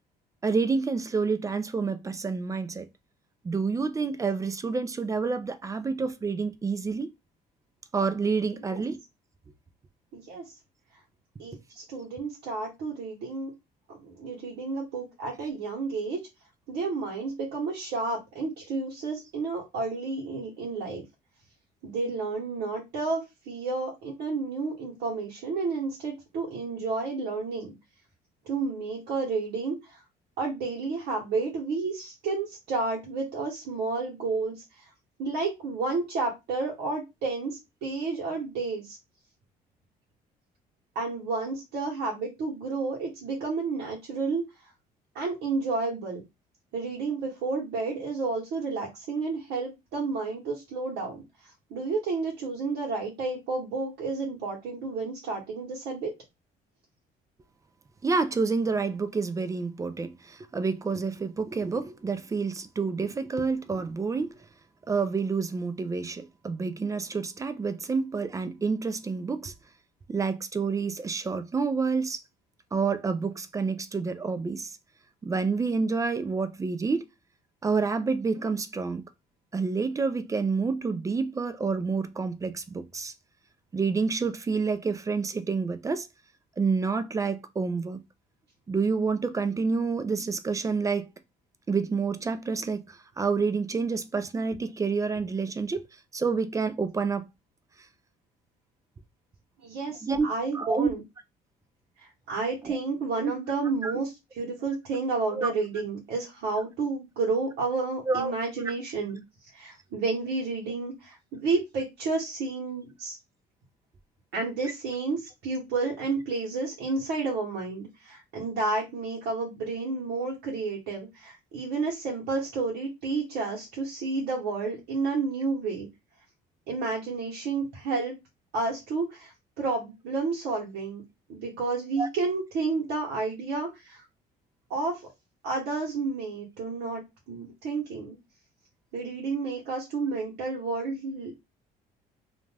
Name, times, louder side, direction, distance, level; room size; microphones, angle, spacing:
voice 1, 0.4-2.9 3.4-7.1 7.9-9.0 58.0-64.4 64.9-69.5 70.1-72.2 72.7-74.8 75.2-77.0 77.6-79.0 79.5-83.1 83.7-86.1 86.6-88.0 88.7-91.1 91.7-95.9 96.1-97.3 100.0-100.3 100.5-100.9 102.6-102.8 103.2-103.3 103.8-103.9 105.3-105.5 108.1-108.3 132.0-132.1, right 4 dB, 20° right, 0.3 m, -28 dB
voice 2, 8.5-8.8 10.1-10.4 11.4-13.5 14.0-16.2 16.7-21.0 21.8-27.7 28.5-30.0 30.4-34.9 35.2-39.0 40.9-44.4 45.1-46.2 46.7-56.1 99.6-101.0 102.0-109.2 109.5-113.2 114.3-125.9 126.7-128.1 128.5-131.0 131.3-134.0 134.7-135.1 135.4-137.0 137.3-138.2 138.9-141.3, right 3 dB, 80° right, 1.0 m, -31 dB
2.5 x 2.2 x 3.2 m
cardioid pair, 110°, 17 cm